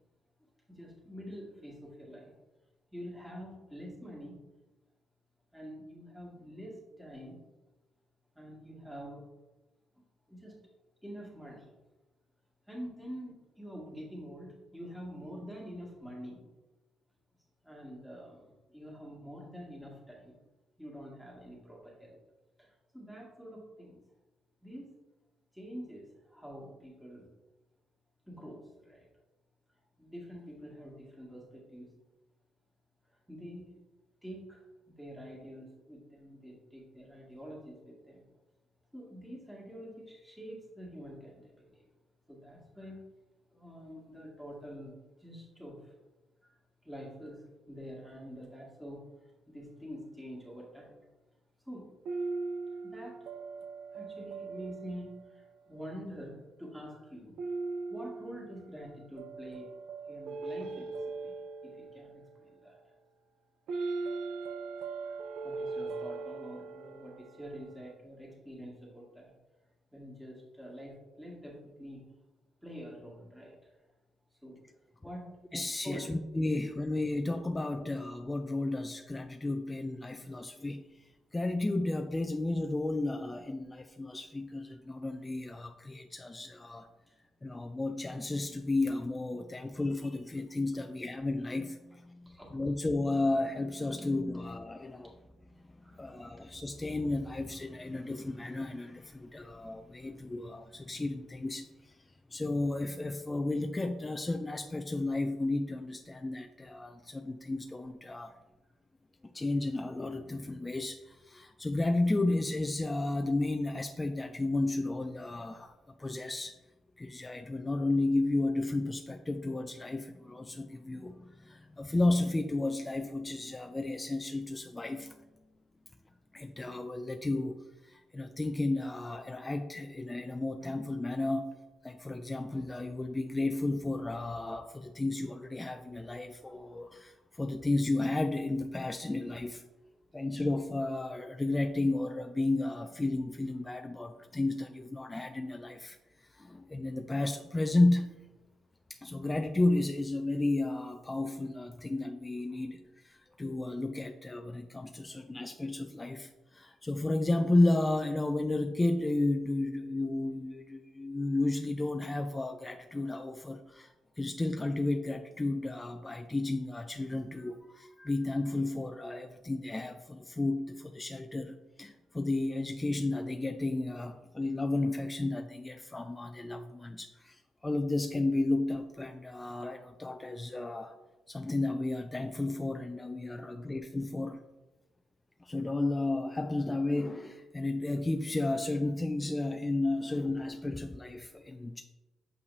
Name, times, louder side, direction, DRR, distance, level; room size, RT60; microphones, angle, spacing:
voice 1, 0.7-2.3 2.9-4.4 5.5-7.4 8.4-9.3 10.3-10.5 11.0-11.7 12.7-16.4 17.6-20.4 20.8-22.2 22.6-24.0 24.6-24.9 25.5-27.3 28.3-29.0 30.0-31.9 33.3-33.6 34.2-38.2 38.9-41.9 42.3-43.1 43.5-44.9 45.2-45.9 46.4-46.5 46.8-51.0 51.7-51.9 52.8-53.1 53.9-57.3 57.9-59.7 60.1-61.3 61.6-62.8 65.1-65.2 65.4-69.3 69.9-72.1 72.6-73.7 74.4-74.6 75.0-75.4 75.8-76.2 84.7-84.8 85.6-85.7 92.3-92.5 95.8-96.2 152.5-152.6, equal, 5° right, -4 dB, 2.0 m, -46 dB
sound 1, 52.0-55.5 57.4-58.9 59.2-62.5 63.7-67.5, right 4 dB, 80° right, 0.6 m, -39 dB
voice 2, 75.5-80.8 81.3-86.9 87.4-95.1 95.9-102.0 102.3-108.3 109.3-115.7 116.0-116.6 117.0-125.2 126.3-131.5 131.8-139.6 140.1-146.0 146.3-148.1 148.9-181.0 181.3-184.4 185.4-191.8, left 2 dB, 15° left, 5 dB, 0.4 m, -33 dB
6.8 x 5.4 x 2.7 m, 1.1 s
cardioid pair, 90°, 0 cm